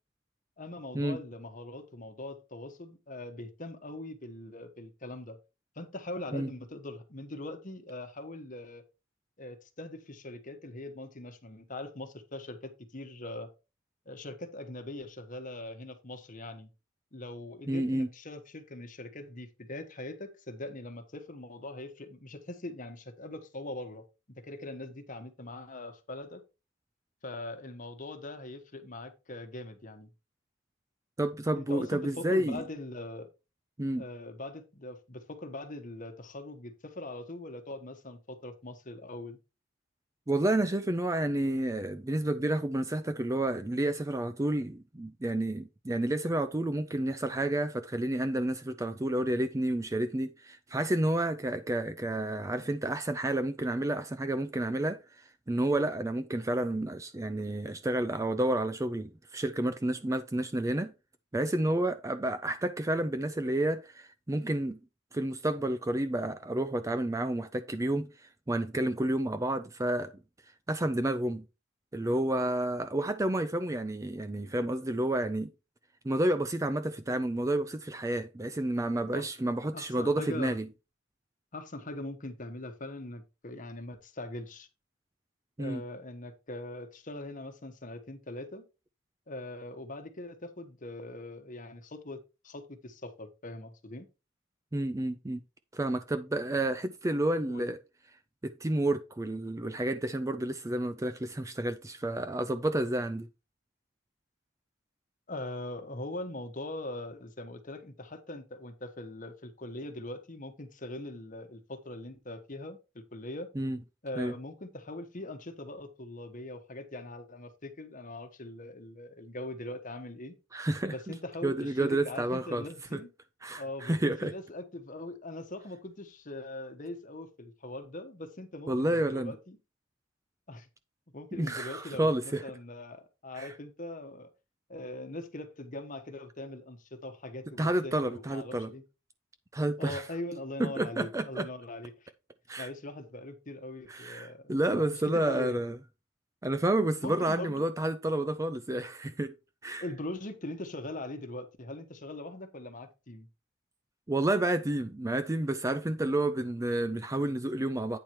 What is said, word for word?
اما موضوع امم. المهارات وموضوع التواصل آه، بيهتم قوي بال... بالكلام ده. فانت حاول على قد امم. ما تقدر من دلوقتي، آه، حاول آه، آه، تستهدف في الشركات اللي هي المالتي ناشونال. انت عارف مصر فيها شركات كتير، آه، شركات أجنبية شغالة هنا في مصر يعني. لو قدرت انك امم. تشتغل في شركة من الشركات دي في بداية حياتك، صدقني لما تسافر الموضوع هيفرق. مش هتحس يعني، مش هتقابلك صعوبة بره. انت كده كده الناس دي تعاملت معاها في بلدك، فالموضوع ده هيفرق معاك جامد يعني. طب انت طب اصلا طب بتفكر بعد ازاي؟ ال امم. آه، بعد بتفكر بعد التخرج تسافر على طول، ولا تقعد مثلا فترة في مصر الأول؟ والله انا شايف ان هو يعني بنسبه كبيره هاخد بنصيحتك، اللي هو ليه اسافر على طول. يعني يعني ليه اسافر على طول وممكن يحصل حاجه فتخليني اندم ان انا سافرت على طول، اقول يا ريتني ومش يا ريتني. فحاسس ان هو ك ك ك عارف انت احسن حاله ممكن اعملها، احسن حاجه ممكن اعملها ان هو لا، انا ممكن فعلا أش- يعني اشتغل او ادور على شغل في شركه مالتي ناش- مالتي ناشونال هنا، بحيث ان هو ابقى احتك فعلا بالناس اللي هي ممكن في المستقبل القريب اروح واتعامل معاهم واحتك بيهم، وهنتكلم كل يوم مع بعض، افهم دماغهم اللي هو، وحتى هما يفهموا يعني يعني فاهم قصدي اللي هو يعني الموضوع يبقى بسيط عامة في التعامل، الموضوع يبقى بسيط في الحياة، بحيث ان ما ما صح. بقاش ما بحطش أحسن الموضوع ده في حاجة دماغي. أحسن حاجة ممكن تعملها فعلا إنك يعني ما تستعجلش. امم. آه، إنك آه، تشتغل هنا مثلا سنتين ثلاثة، وبعد كده تاخد آه، يعني خطوة خطوة السفر. فاهم أقصد إيه؟ امم. أمم. فاهمك. طب آه، حتة اللي هو ال- التيم وورك وال- والحاجات دي، عشان برضو لسه زي ما قلت لك لسه ما اشتغلتش، فاظبطها ازاي عندي؟ آه، هو الموضوع آه، زي ما قلت لك، انت حتى انت وانت في ال... في الكليه دلوقتي ممكن تستغل ال- الفتره اللي انت فيها في الكليه. امم. آه، ايوه. ممكن تحاول في انشطه بقى طلابيه وحاجات يعني. على ما افتكر انا ما اعرفش ال- ال- الجو دلوقتي عامل ايه، بس انت حاول الجو الجو تشترك. دلوقتي عارف تعبان انت الناس خالص. دي؟ اه بالظبط، في ايوه. ناس اكتف قوي. انا صراحه ما كنتش آه، دايس قوي في الحوار ده، بس انت ممكن والله من ولا انا. دلوقتي ممكن من دلوقتي لو خالص يعني. مثلا آه، عارف انت آه، ناس كده بتتجمع كده وبتعمل أنشطة وحاجات اتحاد وبتسافر الطلب وما اتحاد اعرفش الطلب ايه. اتحاد الطلب. اه ايوه، الله ينور عليك، الله ينور عليك. معلش الواحد بقاله كتير قوي في لا آه، بس مش كتير انا قوي. انا انا فاهمك، بس بره ممكن عني موضوع برضو اتحاد الطلبه ده خالص يعني. البروجكت اللي انت شغال عليه دلوقتي، هل انت شغال لوحدك ولا معاك تيم؟ والله معايا تيم معايا تيم، بس عارف انت اللي هو بن... بنحاول نزوق اليوم مع بعض.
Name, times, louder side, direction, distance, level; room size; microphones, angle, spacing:
voice 1, 0.6-5.4 5.8-8.8 9.4-13.5 14.1-16.7 17.1-24.0 24.4-26.4 27.2-30.1 31.5-33.3 33.9-39.4 79.1-79.2 79.7-80.6 81.5-84.7 85.6-88.6 89.3-92.2 92.4-94.1 96.5-96.6 97.5-97.7 105.3-113.5 114.0-120.3 120.9-123.1 123.6-129.6 130.5-130.7 131.1-134.3 134.7-138.8 139.8-142.1 142.6-145.6 147.0-147.7 149.8-153.3, left 2 dB, 40° left, 1.2 m, -41 dB
voice 2, 17.7-18.1 31.2-32.6 33.8-34.0 40.3-55.0 55.5-60.9 61.3-64.8 65.1-70.1 70.7-71.4 71.9-75.5 76.0-80.7 85.6-85.8 94.7-95.4 95.7-97.8 98.4-103.3 113.6-113.8 114.2-114.3 120.5-120.9 121.4-122.6 122.9-123.0 123.4-124.3 128.7-129.3 131.3-132.4 133.4-133.5 137.6-138.7 139.5-140.0 140.6-141.5 142.5-142.7 143.9-145.8 146.4-149.3 149.6-149.8 154.1-158.0, right 1 dB, 15° right, 0.4 m, -30 dB
8.9 x 4.5 x 4.6 m
head